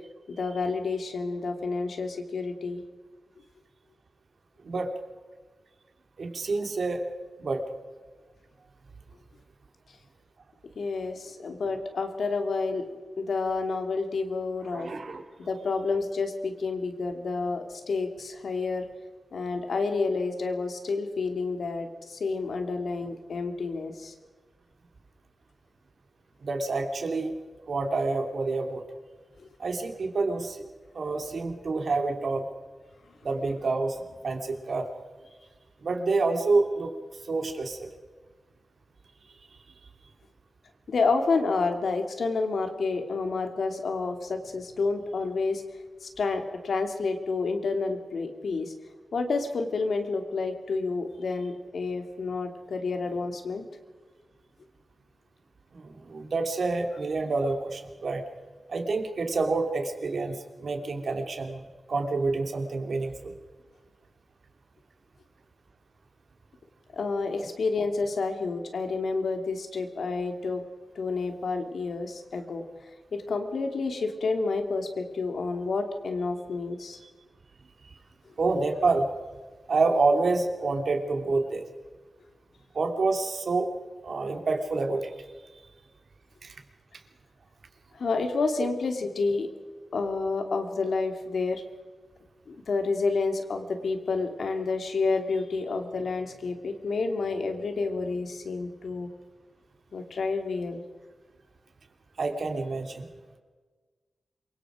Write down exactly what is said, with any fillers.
the validation, the financial security. But it seems a but Yes, but after a while, the novelty wore off. The problems just became bigger, the stakes higher, and I realized I was still feeling that same underlying emptiness. that's actually what I worry about. I see people who se- uh, seem to have it all, the big house, fancy car, but they also look so stressed. They often are. The external market, uh, markers of success don't always stra- translate to internal pre- peace. What does fulfillment look like to you then, if not career advancement? That's a million dollar question, right? I think it's about experience, making connection, contributing something meaningful. Uh, experiences are huge. I remember this trip I took to Nepal years ago. It completely shifted my perspective on what enough means. Oh, Nepal. I have always wanted to go there. What was so uh, impactful about it? Uh, it was simplicity uh, of the life there, the resilience of the people, and the sheer beauty of the landscape. It made my everyday worries seem too uh, trivial. I can imagine.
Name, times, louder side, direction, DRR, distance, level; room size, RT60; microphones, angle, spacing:
voice 1, 0.3-2.8 10.8-12.9 13.2-14.9 15.4-18.9 19.3-24.1 29.4-29.5 40.9-45.6 46.0-48.7 49.1-53.7 66.9-70.6 70.9-72.6 73.1-77.0 87.9-89.5 89.9-91.6 92.5-99.1 99.9-100.8, left 4 dB, 80° left, 5 dB, 2.8 m, -29 dB
voice 2, 6.2-7.0 7.4-7.6 14.7-15.2 26.4-27.3 27.7-28.8 29.6-30.6 30.9-32.5 33.2-34.0 34.2-34.9 35.8-36.9 37.3-37.9 55.7-58.2 58.7-61.6 61.9-63.3 77.0-77.1 78.4-79.1 79.7-81.6 82.7-83.7 84.0-85.1 86.4-86.5 102.2-103.0, right 3 dB, 65° right, 4 dB, 3.1 m, -28 dB
27.0 x 24.0 x 5.1 m, 1.4 s
wide cardioid pair, 115°, 0 cm